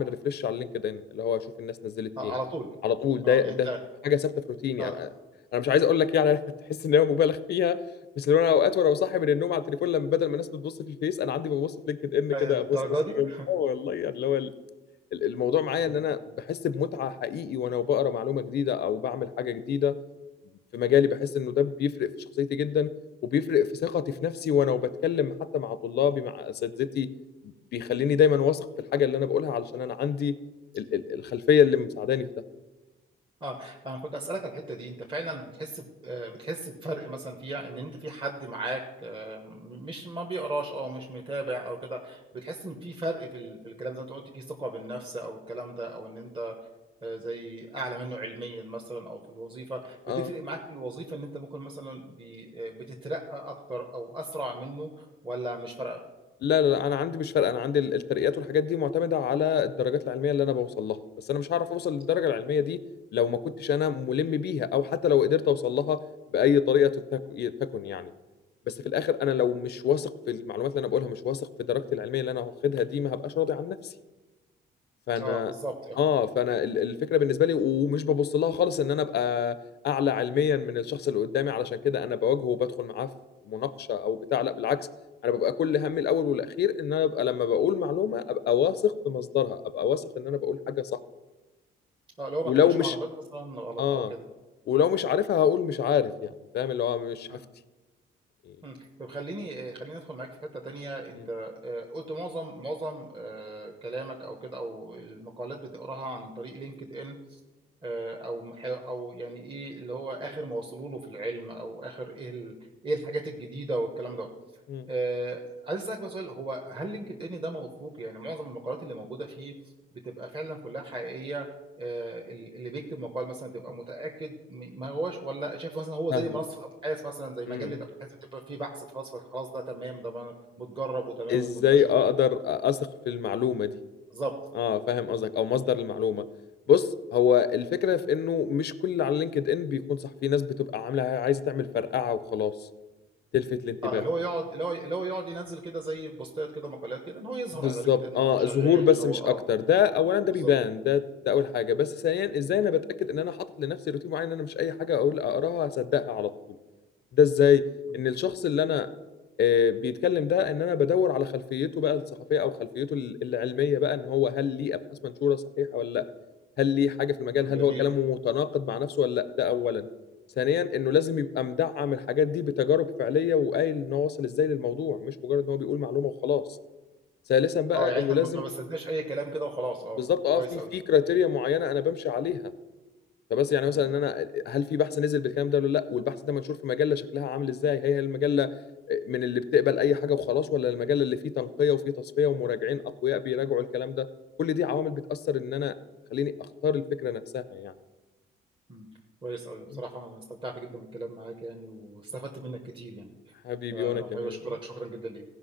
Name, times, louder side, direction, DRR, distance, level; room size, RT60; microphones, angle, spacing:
voice 1, 0.0-2.3 2.8-3.7 4.0-5.1 5.5-6.4 6.7-7.8 8.2-12.8 13.2-14.5 15.1-19.9 20.7-22.1 22.4-22.9 23.2-27.1 27.4-28.6 28.9-30.3 30.7-32.3 50.1-50.3 56.4-61.0 61.3-62.8 63.1-66.0 66.3-68.1 68.7-73.9 75.1-75.5 76.0-79.6 79.8-83.1 83.5-84.9 85.2-91.0 92.5-93.0 93.8-94.1 94.7-97.4 98.5-98.6 101.2-101.3 114.7-114.9 126.1-126.4 127.5-127.8 131.3-133.8 134.5-136.2 136.7-142.5 143.3-144.0 147.6-156.6 157.1-157.6 157.9-158.9 159.4-162.0 162.3-166.0 166.6-169.9 170.4-176.4 177.3-178.4 180.0-182.4 183.3-188.5 188.9-194.1 194.4-195.7 196.1-196.3 196.6-197.7 203.4-204.4, left 8 dB, 55° left, 15 dB, 0.6 m, -26 dB
voice 2, 2.2-2.7 3.2-3.8 4.8-4.9 12.3-13.5 15.9-16.0 33.4-46.5 47.0-56.0 75.1-76.0 92.2-93.1 93.3-94.2 97.3-97.4 98.6-100.3 100.5-107.4 107.8-112.5 112.8-114.3 114.9-119.5 120.0-121.4 121.8-131.8 134.1-134.3 143.8-149.4 150.3-150.5 167.3-167.8 177.7-180.0 180.3-180.7 183.7-183.8 198.7-198.9 199.2-203.1 203.7-205.2, right 2 dB, 25° right, 1 dB, 1.3 m, -35 dB
16.0 x 5.5 x 5.7 m, 1.2 s
cardioid pair, 90°, 20 cm